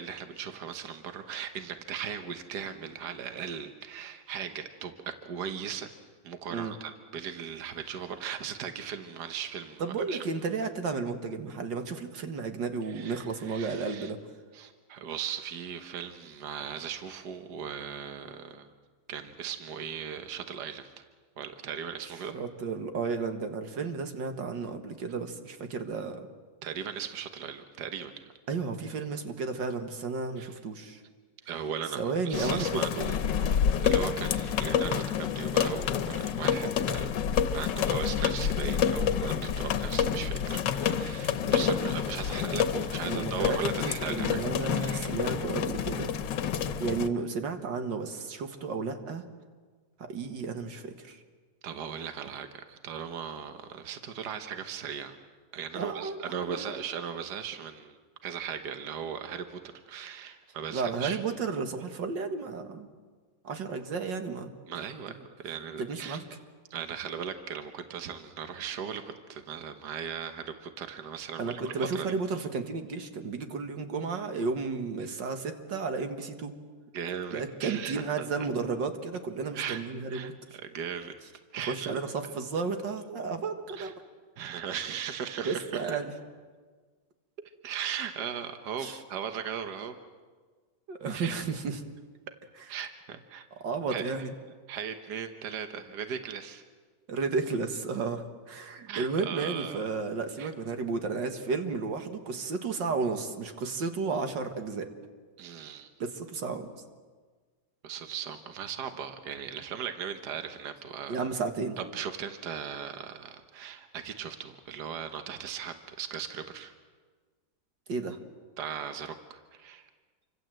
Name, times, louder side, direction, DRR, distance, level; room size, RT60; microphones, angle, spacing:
voice 1, 0.0-5.9 6.2-10.2 12.8-14.1 14.5-18.7 19.1-21.0 21.4-22.3 26.6-28.1 30.4-30.5 31.5-37.1 37.5-44.4 44.7-45.3 51.6-55.2 55.5-58.0 58.2-59.6 59.9-61.2 64.7-66.2 66.7-72.1 75.0-75.2 76.9-78.2 79.5-79.8 80.1-80.3 80.6-81.1 81.5-82.0 83.7-83.9 84.4-86.0 87.6-89.9 91.1-91.4 92.7-93.5 93.9-94.1 94.7-96.6 98.9-99.8 100.4-100.5 105.4-105.9 107.8-111.2 111.8-116.7 118.6-119.9, right 8 dB, 70° right, 8 dB, 1.8 m, -38 dB
voice 2, 9.8-14.2 22.3-26.3 28.5-31.0 32.0-33.1 43.0-46.1 46.8-49.2 50.0-51.2 55.8-56.7 60.7-62.9 63.4-64.5 65.8-66.2 71.4-76.5 77.3-80.3 81.7-83.9 85.4-86.1 88.8-89.0 90.9-91.8 93.6-94.3 97.1-104.9 106.0-106.7 111.1-111.8 117.9-118.2, right 4 dB, 90° right, 7 dB, 2.4 m, -33 dB
sound 1, 32.3-47.1, left 8 dB, 90° left, 1.6 m, -28 dB
28.0 x 25.0 x 7.8 m, 1.5 s
omnidirectional pair, 1.9 m